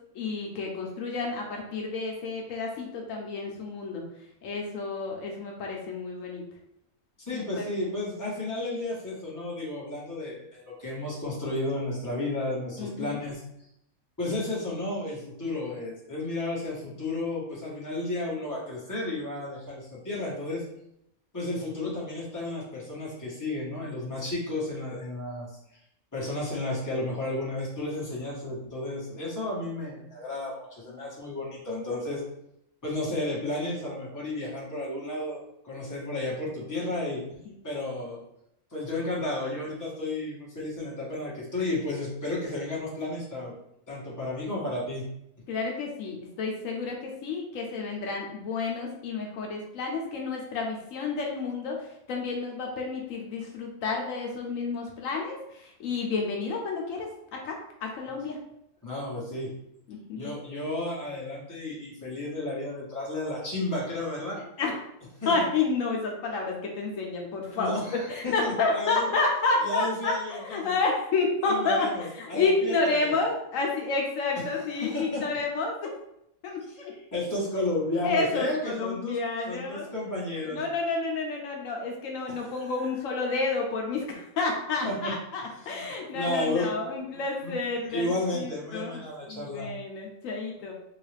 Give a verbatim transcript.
y que construyan a partir de ese pedacito también su mundo. Eso, eso me parece muy bonito. Sí, pues sí, pues al final del día es eso, ¿no? Digo, hablando de, de lo que hemos construido en nuestra vida, de nuestros uh-huh. planes, pues es eso, ¿no? El futuro, es, es mirar hacia el futuro, pues al final del día uno va a crecer y va a dejar esta tierra, entonces, pues el futuro también está en las personas que siguen, ¿no? En los más chicos, en, la, en las personas en las que a lo mejor alguna vez tú les enseñaste, entonces eso a mí me, me agrada mucho, se me hace muy bonito, entonces, pues no sé, de planes a lo mejor y viajar por algún lado, conocer por allá por tu tierra, y, pero pues yo encantado, yo ahorita estoy muy feliz en la etapa en la que estoy y pues espero que se vengan más planes tanto para mí como para ti. Claro que sí, estoy segura que sí, que se vendrán buenos y mejores planes, que nuestra visión del mundo también nos va a permitir disfrutar de esos mismos planes. Y bienvenido cuando quieres acá, a Colombia. No, pues sí. Yo, yo adelante y, y feliz de la vida de traerle a la chimba, creo, ¿verdad? Ay, no, esas palabras que te enseñan, por favor. No. Ya decía yo. No. Ignoremos, así, exacto, sí, ignoremos. Estos colombianos, Esos ¿eh? colombianos. Son tus, son tus compañeros. No, no, no, no, no, no, no, es que no, no pongo un solo dedo por mis... No, no, no, un placer. Igualmente, muy buena la charla. Bueno, chaito.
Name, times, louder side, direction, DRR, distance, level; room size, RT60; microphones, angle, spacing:
voice 1, 0.1-4.0 4.4-6.4 7.3-7.6 12.8-13.2 45.5-58.4 59.9-60.3 64.6-64.8 65.3-67.7 68.1-75.9 76.4-76.9 78.0-79.9 80.5-89.0 89.3-90.7, left 3 dB, 80° left, 1 dB, 1.0 m, -30 dB
voice 2, 7.3-13.4 14.2-20.6 21.3-25.5 26.1-32.2 32.8-35.4 35.6-37.2 37.6-38.2 38.7-43.5 43.9-45.0 58.8-59.5 60.2-64.4 65.2-65.3 67.5-69.1 69.6-70.7 71.4-72.7 73.0-73.1 74.6-75.2 76.7-79.2 79.5-80.6 82.3-82.7 84.8-85.1 85.6-86.8 87.1-87.5 87.9-89.7, left 2 dB, 15° left, -6 dB, 1.0 m, -32 dB
3.8 x 2.4 x 3.2 m, 0.78 s
omnidirectional pair, 1.4 m